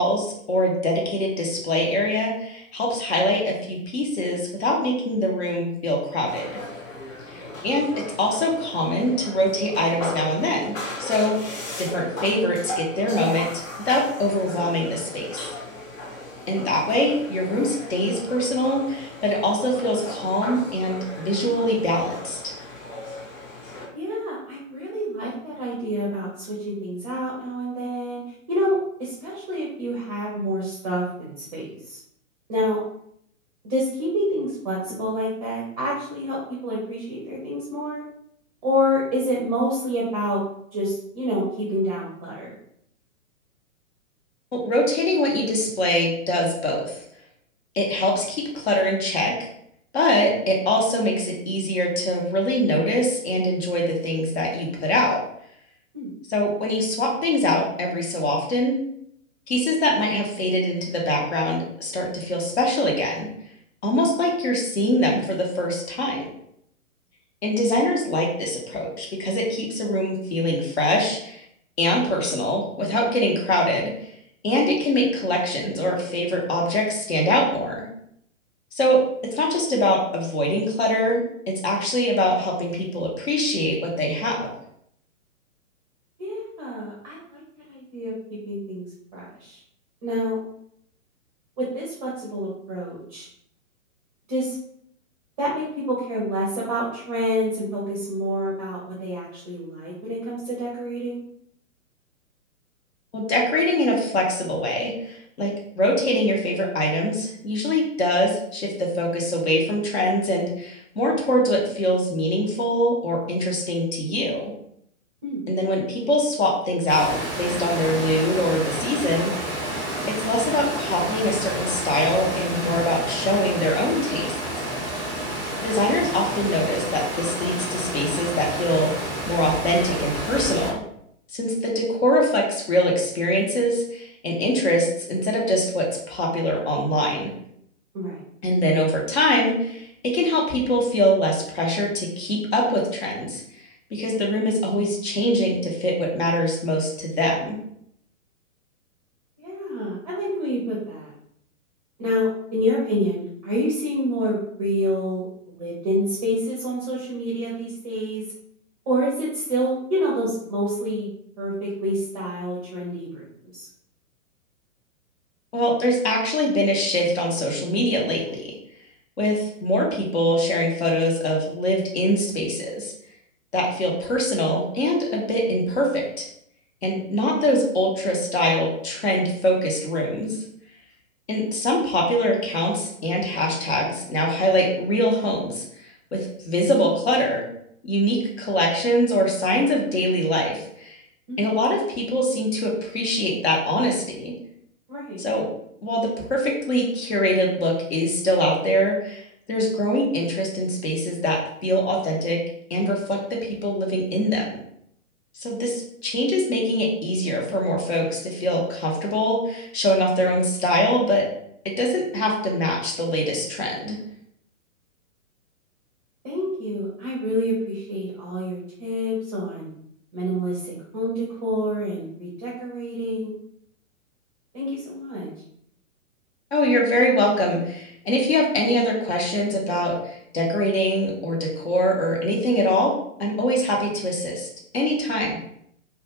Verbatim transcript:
walls or dedicated display area helps highlight a few pieces without making the room feel crowded. And it's also common to rotate items now and then, so different favorites get their moment without overwhelming the space. And that way, your room stays personal, but it also feels calm and visually balanced. Yeah, I really like that idea about switching things out now and then, you know, especially if you have more stuff than space. Now, does keeping things flexible like that actually help people appreciate their things more? Or is it mostly about just, you know, keeping down clutter? Well, rotating what you display does both. It helps keep clutter in check, but it also makes it easier to really notice and enjoy the things that you put out. Hmm. So when you swap things out every so often, pieces that might have faded into the background start to feel special again, almost like you're seeing them for the first time. And designers like this approach because it keeps a room feeling fresh and personal without getting crowded, and it can make collections or favorite objects stand out more. So it's not just about avoiding clutter, it's actually about helping people appreciate what they have. Yeah, I like that idea of keeping things fresh. Now, with this flexible approach, does that make people care less about trends and focus more about what they actually like when it comes to decorating? Well, decorating in a flexible way, like rotating your favorite items, usually does shift the focus away from trends and more towards what feels meaningful or interesting to you. Hmm. And then when people swap things out based on their mood or the season, it's less about copying a certain style and more about showing their own tastes. Designers often notice that this leads to spaces that feel more authentic and personal, since the decor reflects real experiences and interests instead of just what's popular online. Right. And then over time, it can help people feel less pressure to keep up with trends because the room is always changing to fit what matters most to them. Yeah, I like the way you put that. Now, in your opinion, are you seeing more real lived in spaces on social media these days? Or is it still, you know, those mostly perfectly styled, trendy rooms? Well, there's actually been a shift on social media lately, with more people sharing photos of lived in spaces that feel personal and a bit imperfect, and not those ultra style, trend focused rooms. And some popular accounts and hashtags now highlight real homes with visible clutter, unique collections, or signs of daily life. And a lot of people seem to appreciate that honesty. Right. So while the perfectly curated look is still out there, there's growing interest in spaces that feel authentic and reflect the people living in them. So this change is making it easier for more folks to feel comfortable showing off their own style, but it doesn't have to match the latest trend. Thank you. I really appreciate all your tips on minimalistic home decor and redecorating. Thank you so much. Oh, you're very welcome. And if you have any other questions about decorating or decor or anything at all, I'm always happy to assist anytime.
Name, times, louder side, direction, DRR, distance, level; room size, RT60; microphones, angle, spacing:
voice 1, 0.0-6.5 7.3-7.9 8.2-15.5 16.5-22.5 44.5-47.0 47.7-49.5 49.9-55.2 56.3-58.8 59.5-63.3 63.8-66.2 67.4-71.4 71.8-74.1 74.4-77.9 78.7-79.0 79.3-84.5 103.1-114.5 115.5-119.3 120.1-124.4 125.6-130.8 131.3-137.3 138.4-143.4 143.9-147.5 165.5-168.5 169.2-172.9 173.5-176.3 176.8-180.4 181.3-187.4 187.8-191.0 191.4-194.3 195.2-195.4 195.8-202.4 202.7-204.6 205.3-211.3 211.6-214.0 226.5-232.9 233.2-234.5 234.7-235.4, left 1 dB, 50° left, -1 dB, 0.8 m, -23 dB
sound 1, 6.3-23.9, left 1 dB, 70° left, 1.2 m, -36 dB
voice 2, 23.9-28.2 28.5-32.0 32.5-32.8 33.7-38.0 38.6-40.4 40.7-42.5 55.9-56.1 86.2-87.4 87.7-88.9 89.1-89.6 90.0-90.4 91.6-93.3 94.3-94.6 95.4-101.2 115.2-115.5 137.9-138.2 149.4-151.1 152.0-158.2 158.9-161.1 161.4-163.3 163.5-163.7 191.3-191.5 194.9-195.2 216.2-219.7 220.1-223.3 224.5-225.3, equal, 30° right, -5 dB, 0.5 m, -27 dB
Water, 116.9-130.7, right 1 dB, 5° left, 0.7 m, -30 dB
2.3 x 2.2 x 2.9 m, 0.70 s
figure-of-eight pair, 120°, 41 cm